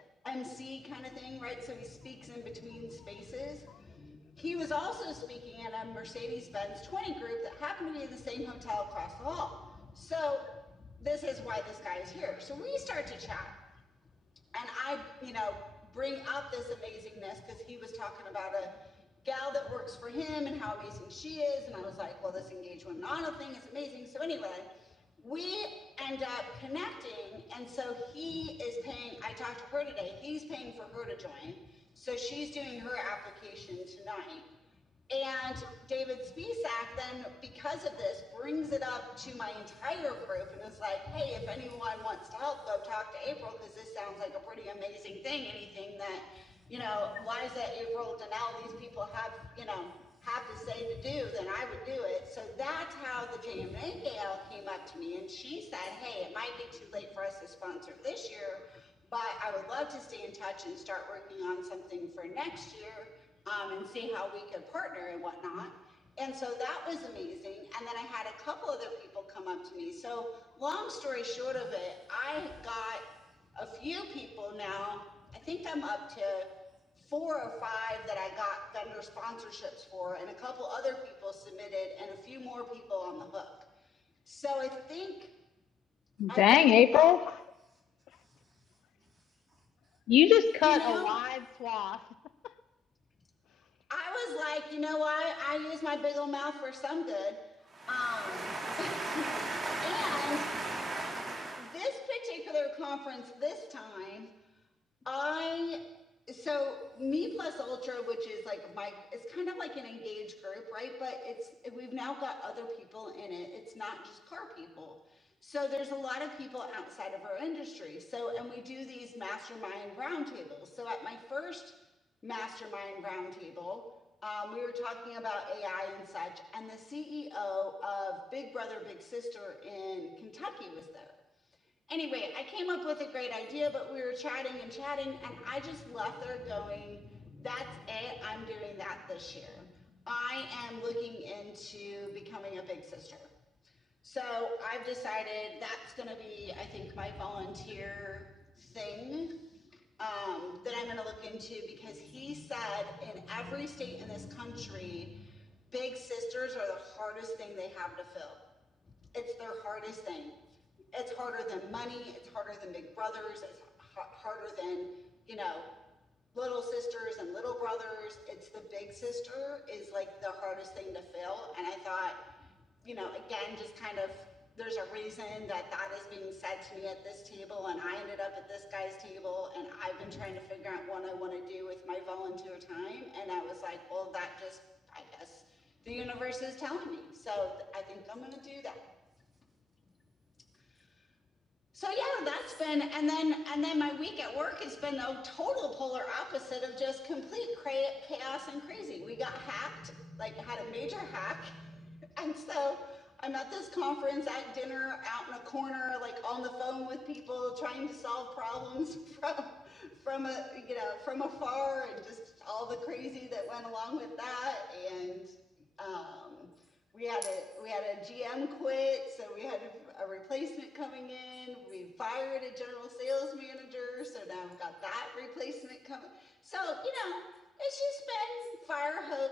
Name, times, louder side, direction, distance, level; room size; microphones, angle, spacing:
voice 1, 0.2-10.4 10.8-13.5 14.5-15.6 15.9-18.7 19.2-24.6 25.2-25.7 26.0-31.6 32.0-34.4 35.1-49.9 50.2-63.1 63.5-65.7 66.2-70.2 70.6-73.0 73.5-75.0 75.3-76.5 77.1-83.5 84.3-85.1 86.3-87.2 90.6-91.1 93.9-97.4 97.9-98.5 98.8-99.2 99.8-100.5 101.6-104.3 105.1-105.8 106.3-111.4 111.6-114.9 115.4-121.6 122.2-123.8 124.2-131.1 131.9-143.3 144.0-148.3 148.6-149.4 150.0-155.4 155.7-158.4 159.1-160.3 160.9-164.9 165.3-165.6 166.3-172.2 172.8-174.2 174.6-184.6 184.9-185.4 185.9-188.7 191.7-215.3 215.8-216.5 216.9-227.2 227.6-229.3, left 3 dB, 35° left, 2.7 m, -39 dB
voice 2, 86.2-87.4 90.1-92.1, left 11 dB, 80° left, 0.4 m, -24 dB
voice 3, 97.8-101.8, right 2 dB, 40° right, 4.2 m, -36 dB
20.0 x 13.0 x 5.4 m
cardioid pair, 90°, 0 cm